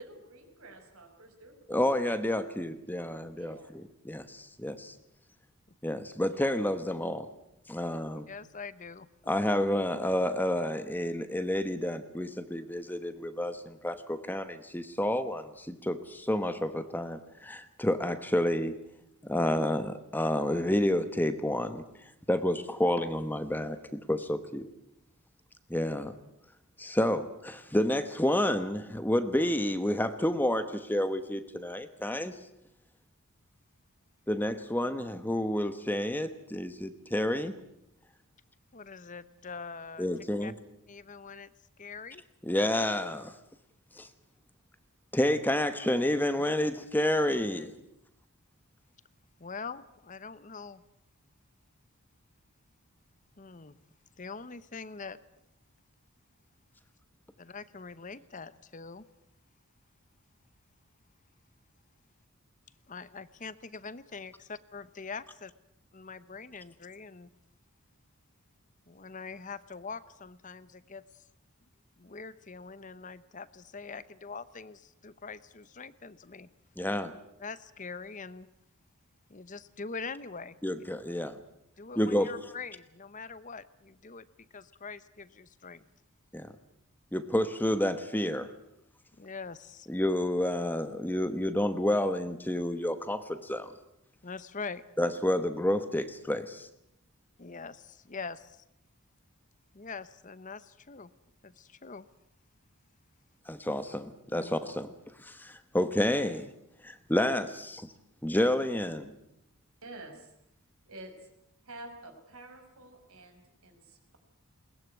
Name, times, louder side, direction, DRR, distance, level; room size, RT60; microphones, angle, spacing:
voice 1, 0.0-1.9 3.3-3.7 109.8-110.3 110.8-111.3 111.6-114.2, right 2 dB, 75° right, 5 dB, 5.2 m, -49 dB
voice 2, 1.7-4.9 5.8-7.3 7.7-8.3 9.3-18.8 19.2-21.8 22.3-24.7 25.7-26.2 26.8-32.3 34.3-37.5 40.0-40.5 42.4-43.4 43.9-44.1 45.1-47.7 76.8-77.1 80.6-81.4 82.0-82.3 86.3-86.5 87.1-88.5 89.9-93.7 95.0-96.7 103.5-104.9 105.2-106.5 106.8-107.9 108.2-109.1, left 1 dB, 10° left, 10 dB, 1.0 m, -29 dB
voice 3, 8.3-9.1 38.7-40.1 40.4-40.5 40.9-41.5 41.8-42.2 47.4-47.7 49.4-50.8 53.4-53.8 54.2-55.2 57.4-59.0 62.9-65.5 65.9-67.3 68.9-71.0 72.0-76.5 77.4-78.5 79.3-80.5 81.8-84.3 84.5-85.8 89.2-89.9 94.2-94.8 97.4-98.6 99.7-101.1 101.4-102.0 104.4-104.5, left 4 dB, 35° left, 15 dB, 0.8 m, -43 dB
21.5 x 19.5 x 9.5 m, 0.83 s
head